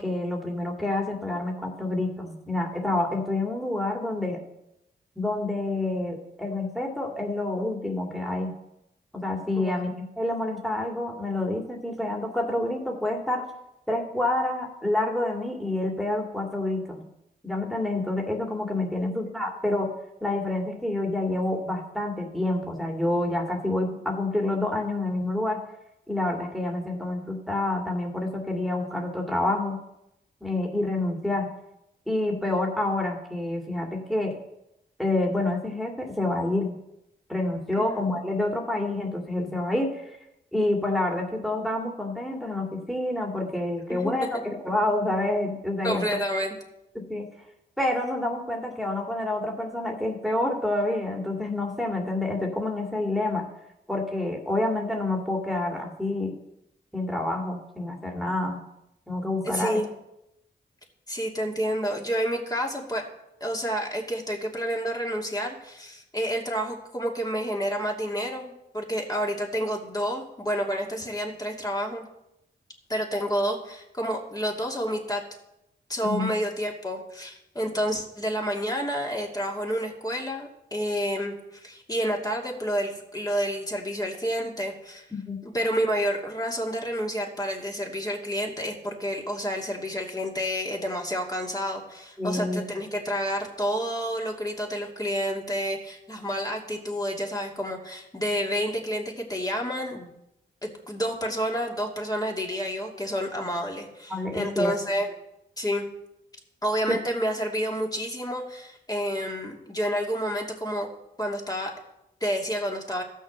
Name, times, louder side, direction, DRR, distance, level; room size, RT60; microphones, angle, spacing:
voice 1, 0.0-4.4 5.2-8.5 9.1-13.5 13.9-17.0 17.4-19.9 20.2-25.6 26.1-29.8 30.4-31.5 32.1-34.3 35.0-36.7 37.3-39.9 40.5-46.2 47.1-47.2 47.8-53.4 53.9-56.3 56.9-58.6 59.1-59.8 76.0-76.3 85.1-85.4 92.2-92.6 104.1-104.7, left 2 dB, ahead, 0 dB, 2.6 m, -28 dB
voice 2, 9.5-9.9 19.0-19.2 37.8-38.0 43.9-44.4 45.8-46.6 59.4-59.9 61.1-63.1 63.4-72.0 72.9-75.2 75.9-85.1 85.4-100.1 100.6-105.1 105.6-105.9 106.6-110.9 111.2-111.7 112.2-113.0, equal, 20° left, 0 dB, 2.6 m, -29 dB
14.0 x 6.4 x 6.4 m, 0.86 s
cardioid pair, 55°, 19 cm